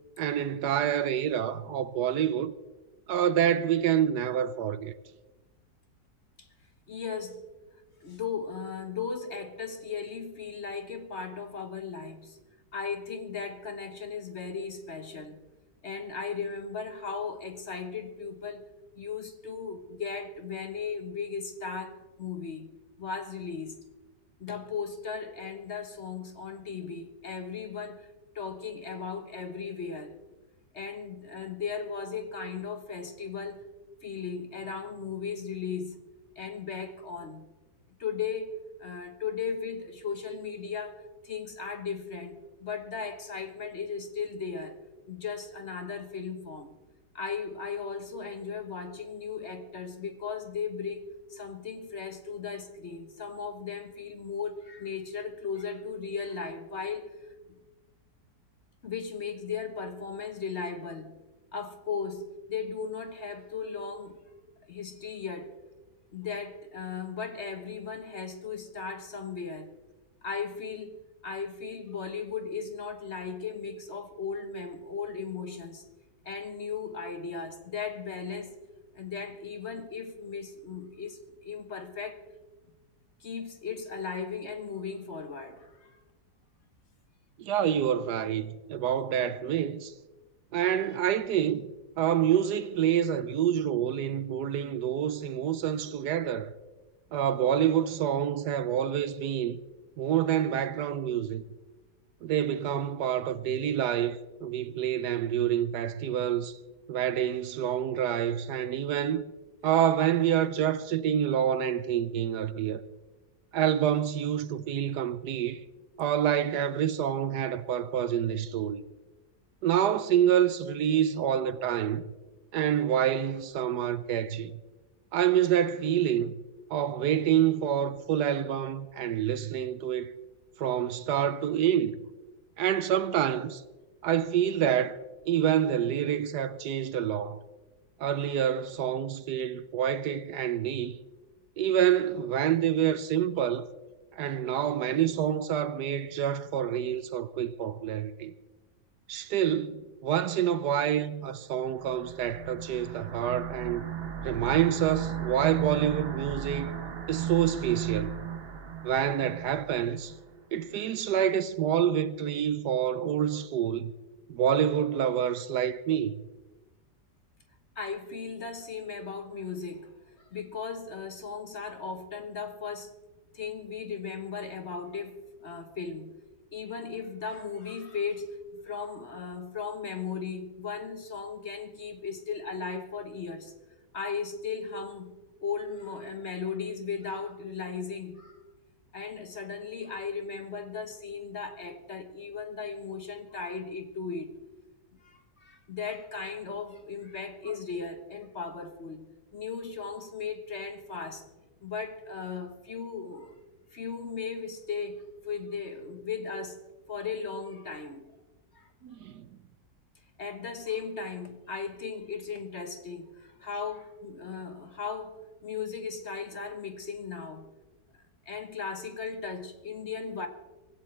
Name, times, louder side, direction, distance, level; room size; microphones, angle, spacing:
voice 1, 0.2-2.5 3.1-4.9 87.4-89.9 90.5-91.7 92.0-96.5 97.1-99.6 100.0-101.4 102.2-106.6 106.9-109.3 109.6-112.8 113.5-115.6 116.0-118.8 119.6-122.1 122.5-124.6 125.1-126.3 126.7-130.1 130.6-132.0 132.6-133.6 134.0-135.0 135.3-137.4 138.0-141.0 141.6-143.7 144.2-148.3 149.1-153.8 154.2-156.7 157.1-158.1 158.8-160.1 160.5-163.9 164.3-166.2 208.8-209.3, right 10 dB, 75° right, 1.3 m, -27 dB
voice 2, 6.9-7.4 8.0-12.4 12.7-15.4 15.8-18.6 19.0-22.7 23.0-23.8 24.4-28.1 28.3-30.1 30.7-33.6 34.0-36.0 36.4-37.5 38.0-38.5 38.8-44.7 45.1-46.8 47.1-57.1 57.5-57.6 58.8-61.2 61.5-64.2 64.7-65.5 66.1-69.7 70.2-71.0 71.2-75.9 76.2-78.5 78.9-82.2 83.2-85.8 167.8-169.9 170.3-172.9 173.3-176.2 176.5-183.5 183.9-185.2 185.4-188.4 188.9-194.4 195.0-201.3 201.6-203.3 203.7-206.6 206.9-208.1 208.5-208.7 210.2-217.5 218.3-220.3, left 5 dB, 45° left, 1.4 m, -36 dB
Distant Vibrations, 151.6-160.2, right 9 dB, 45° right, 0.8 m, -35 dB
24.0 x 14.5 x 3.3 m
omnidirectional pair, 1.8 m